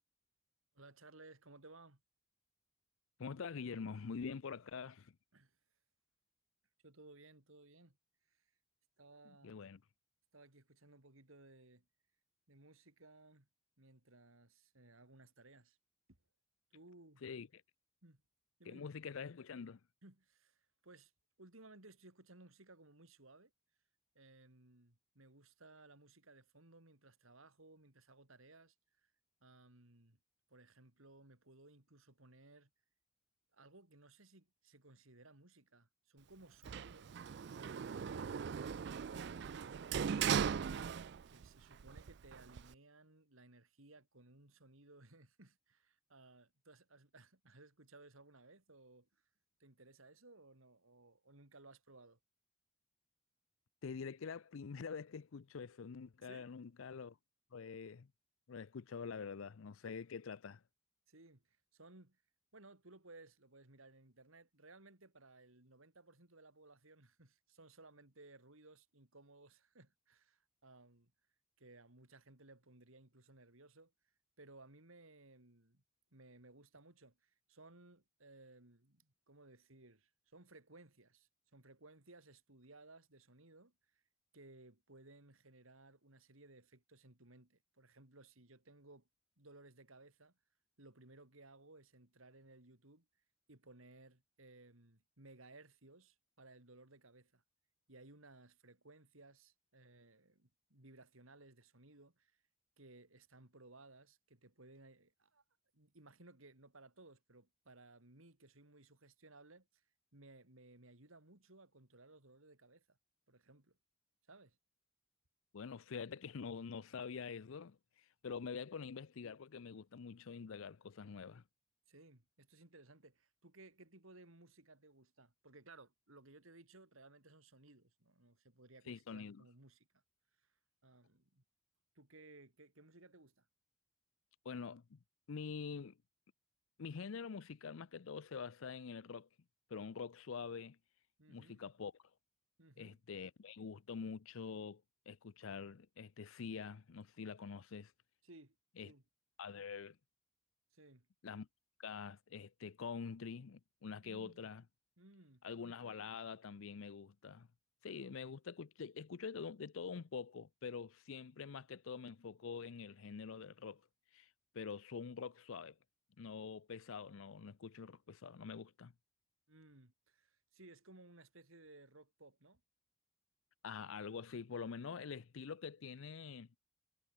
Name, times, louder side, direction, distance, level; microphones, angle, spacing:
voice 1, 0.7-2.0 5.3-5.6 6.8-8.0 8.3-8.5 9.0-9.6 10.3-11.9 12.5-13.5 13.8-15.8 16.7-17.2 18.0-18.2 18.6-18.9 20.0-21.1 21.4-23.5 24.1-28.7 29.0-29.1 29.4-30.2 30.5-32.7 33.5-37.2 37.6-39.9 40.5-49.2 49.6-52.2 56.2-56.5 61.1-62.2 62.5-71.1 71.6-73.9 74.4-75.8 76.1-84.0 84.3-89.1 89.4-90.3 90.8-93.1 93.5-97.4 97.9-102.4 102.8-105.4 105.7-109.8 110.1-113.0 113.3-113.8 114.3-114.6 118.5-118.7 121.9-129.9 130.4-130.5 130.8-131.4 131.9-133.5 141.2-141.6 142.6-143.0 148.2-148.6 148.8-149.0 150.7-151.1 153.9-154.5 155.0-155.4 169.5-172.6, right 2 dB, 75° right, 3.3 m, -61 dB
voice 2, 3.2-5.1 9.3-9.8 17.2-17.5 18.7-19.8 53.8-57.2 57.5-58.1 58.5-60.6 115.5-117.8 118.2-121.4 128.9-129.5 134.4-135.0 135.3-136.0 136.8-139.3 139.7-140.8 141.3-141.9 142.8-147.9 148.8-148.9 149.4-150.0 151.2-151.5 151.8-154.6 155.4-157.5 157.8-163.8 164.1-164.3 164.5-165.8 166.2-168.9 173.6-176.5, left 5 dB, 75° left, 0.5 m, -46 dB
Sliding door, 36.6-41.5 41.8-42.7, right 7 dB, 55° right, 0.3 m, -38 dB
head